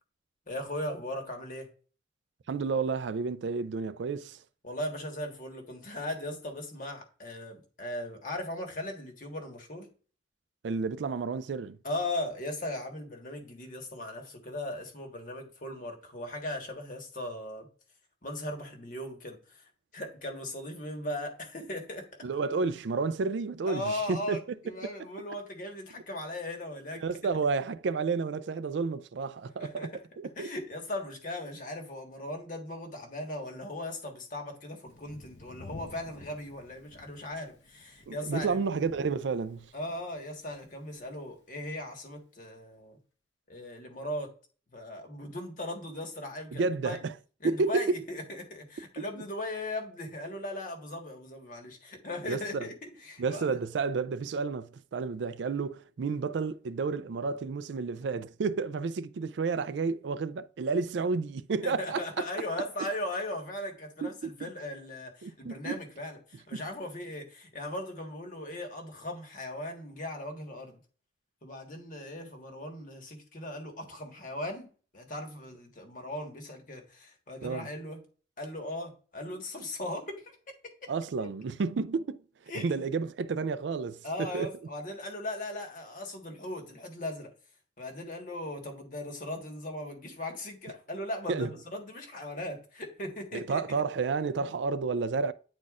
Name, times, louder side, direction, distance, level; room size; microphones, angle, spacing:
voice 1, 0.5-1.7 4.6-9.9 11.8-17.7 18.2-22.1 23.7-27.0 29.6-30.0 30.4-38.6 39.7-43.0 43.5-44.3 44.7-47.0 47.4-53.6 61.6-70.8 71.4-74.7 74.9-78.0 78.4-80.9 81.2-81.3 82.5-82.7 84.0-87.3 87.8-93.6, left 1 dB, 45° left, 1.5 m, -38 dB
voice 2, 2.5-4.4 10.6-11.8 22.2-24.4 27.0-30.5 38.1-39.7 46.5-47.1 47.4-48.0 52.3-52.7 53.2-62.0 64.0-64.3 65.2-65.8 66.5-66.6 77.4-77.7 80.9-82.2 82.5-84.5 91.3-91.5 93.3-95.3, right 4 dB, 75° right, 0.4 m, -31 dB
Thunder, 34.8-41.7, left 2 dB, 80° left, 1.0 m, -52 dB
9.6 x 4.1 x 2.4 m
head